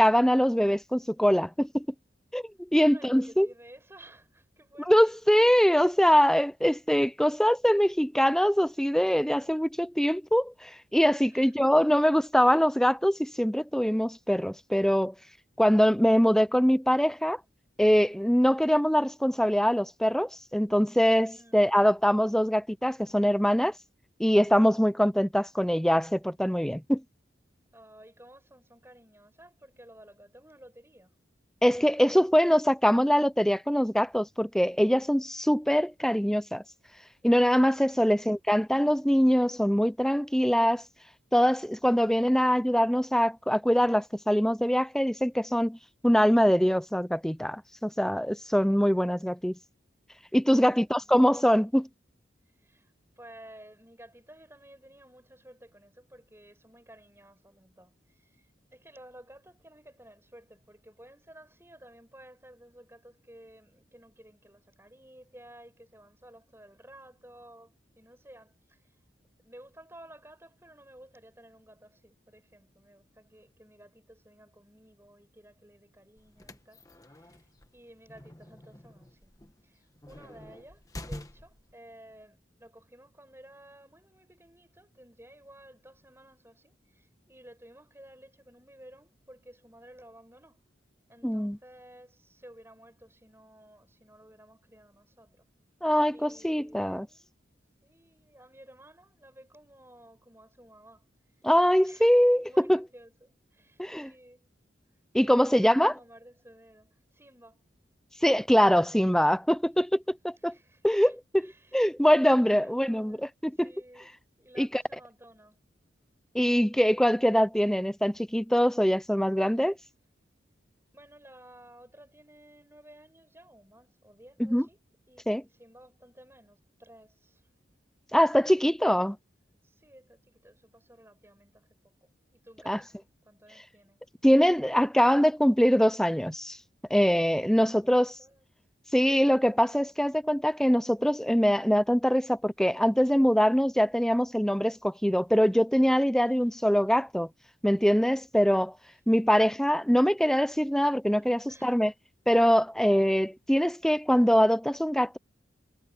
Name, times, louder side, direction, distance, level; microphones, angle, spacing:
voice 1, 0.0-1.9 2.3-2.4 2.7-3.5 4.9-15.1 15.6-17.4 17.8-23.7 24.2-27.0 31.6-36.6 37.2-40.8 41.3-45.8 46.0-49.5 50.3-51.9 91.2-91.6 95.8-97.1 101.4-102.8 103.8-104.1 105.1-105.9 108.2-110.0 110.2-110.5 110.8-113.2 113.4-113.7 114.6-114.8 116.3-119.7 124.4-124.6 125.3-125.4 128.1-129.2 132.7-132.8 134.2-136.6 136.9-138.1 138.9-147.3 147.6-148.7 149.1-151.9 152.3-155.2, equal, 5° left, 0.7 m, -23 dB
voice 2, 2.8-5.1 11.3-11.5 12.4-12.6 21.3-21.7 27.7-31.1 37.9-38.3 50.5-51.3 52.6-68.9 69.4-79.3 79.6-90.6 91.1-95.5 96.1-97.3 97.8-101.1 101.9-104.5 105.2-107.6 110.4-111.1 111.4-115.6 120.9-124.8 125.1-127.4 128.4-128.6 129.6-134.0 137.5-138.5 146.1-146.7 151.1-151.8, right 1 dB, 15° right, 7.2 m, -54 dB
sound 1, 76.2-81.7, left 1 dB, 20° left, 1.3 m, -46 dB
head